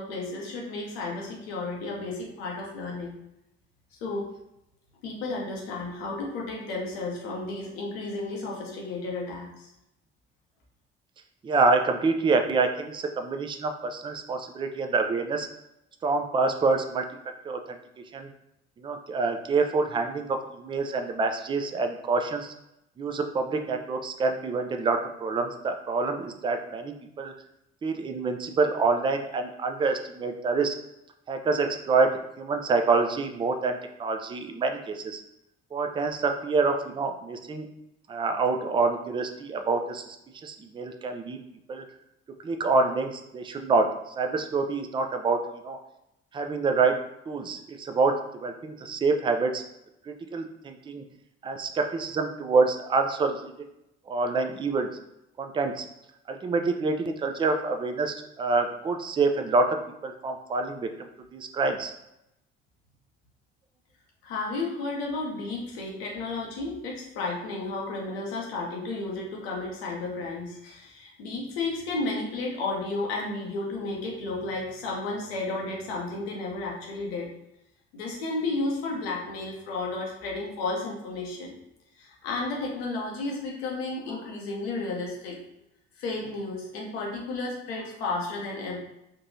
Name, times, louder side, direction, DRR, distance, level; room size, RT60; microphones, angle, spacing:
voice 1, 0.0-3.1 4.0-4.3 5.0-9.7 64.2-77.3 77.9-81.5 82.0-85.4 86.0-88.8, left 3 dB, 70° left, -2 dB, 0.8 m, -33 dB
voice 2, 11.4-15.5 16.0-17.0 17.4-17.6 18.1-18.3 18.8-22.5 23.0-27.3 27.8-30.7 31.3-32.1 32.4-35.2 35.7-37.7 38.1-40.2 40.4-41.4 41.7-41.8 42.4-43.9 44.2-45.8 46.3-46.9 47.3-48.1 48.4-49.6 50.3-51.0 51.4-53.5 54.1-54.9 55.4-55.8 56.3-59.7 60.0-60.9 61.3-61.9, right 4 dB, 15° right, 5 dB, 0.4 m, -26 dB
3.6 x 2.7 x 2.6 m, 0.84 s
figure-of-eight pair, 45°, 32 cm